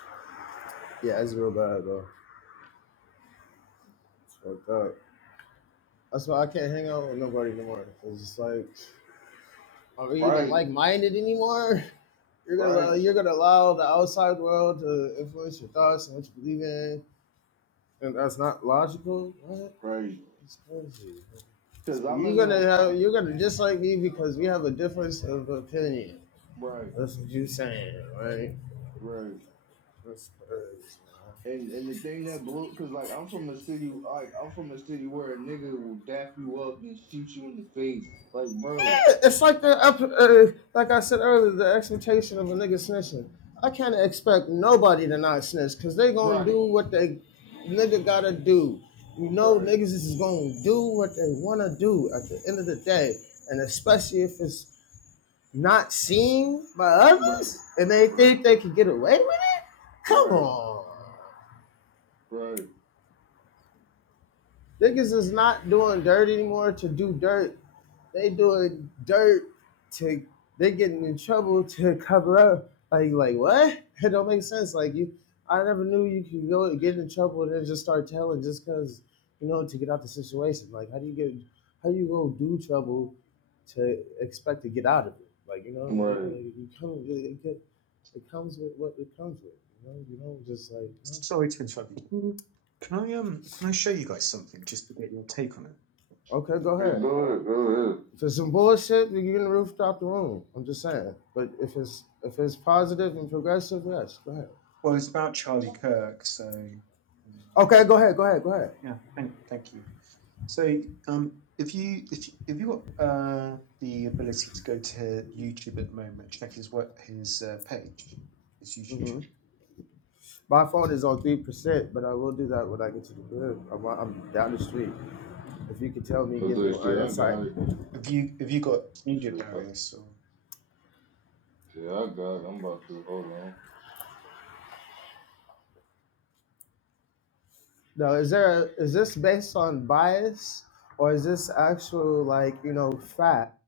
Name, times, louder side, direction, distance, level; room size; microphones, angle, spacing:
voice 1, 0.0-2.1 2.5-2.7 4.4-4.9 6.1-8.9 9.3-9.7 10.0-11.9 12.5-17.0 18.0-19.7 20.7-21.2 22.1-26.2 26.9-29.0 30.1-30.2 30.5-30.8 31.2-31.3 38.8-43.3 43.5-47.2 47.4-48.8 49.1-53.2 53.5-54.6 55.5-59.6 60.0-61.4 64.8-67.5 68.1-69.4 69.9-70.2 70.6-72.6 72.9-75.1 75.5-79.0 79.4-81.4 81.8-83.1 83.8-85.1 85.5-86.5 86.8-87.6 88.3-89.3 89.9-91.2 96.3-97.0 98.2-104.5 107.6-108.7 114.1-114.2 115.7-115.9 118.9-119.2 120.5-127.7 133.7-135.1 138.0-140.6 141.0-143.5, left 8 dB, 45° left, 0.4 m, -24 dB
voice 2, 10.2-10.5 12.6-12.9 19.8-20.2 21.9-22.9 26.6-26.9 29.0-29.4 31.4-39.0 46.2-46.5 49.4-49.7 57.2-57.4 58.1-58.3 60.1-60.4 62.3-62.7 85.9-86.4 96.8-98.0 126.3-127.5 129.3-129.6 131.7-133.5, right 4 dB, 25° right, 0.7 m, -32 dB
voice 3, 91.2-92.3 92.9-95.7 104.8-106.8 107.3-107.4 108.8-109.8 110.5-111.3 111.6-117.9 118.6-119.2 127.9-130.1, right 9 dB, 70° right, 0.6 m, -31 dB
3.5 x 3.1 x 4.9 m
cardioid pair, 90°, 30 cm